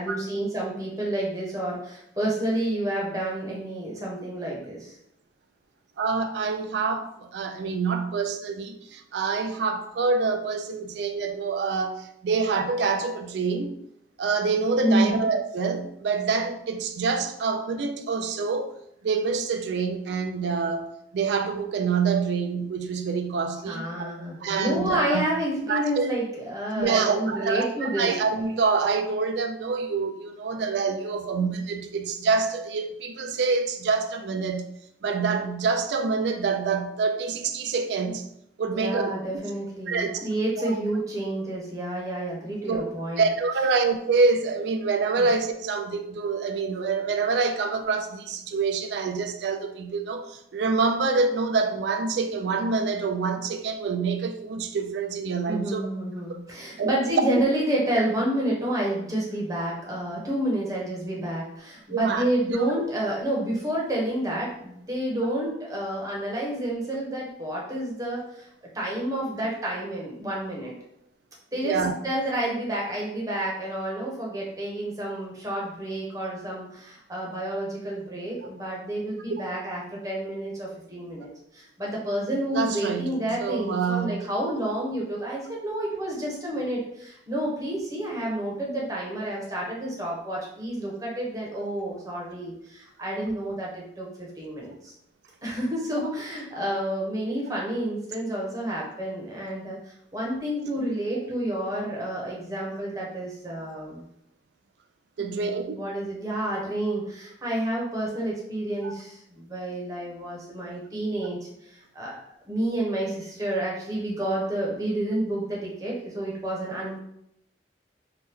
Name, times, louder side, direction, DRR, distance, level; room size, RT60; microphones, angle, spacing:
voice 1, 0.0-4.9 14.8-15.1 23.6-28.1 38.7-43.2 45.2-45.3 55.5-68.5 68.7-70.7 71.5-71.8 72.0-94.9 95.4-104.0 105.2-112.2 112.4-117.0, right 1 dB, 20° right, -4 dB, 0.7 m, -29 dB
voice 2, 6.0-13.7 14.2-18.7 19.0-20.9 21.1-24.1 24.4-25.2 25.7-26.1 26.7-34.7 35.0-38.2 38.6-39.1 39.9-40.2 40.6-40.8 42.7-42.8 43.2-55.8 56.8-57.0 58.0-58.1 61.9-62.2 71.6-71.9 82.5-84.2 105.2-105.7 108.8-108.9, right 4 dB, 75° right, 7 dB, 0.3 m, -26 dB
2.8 x 2.2 x 3.4 m, 0.75 s
head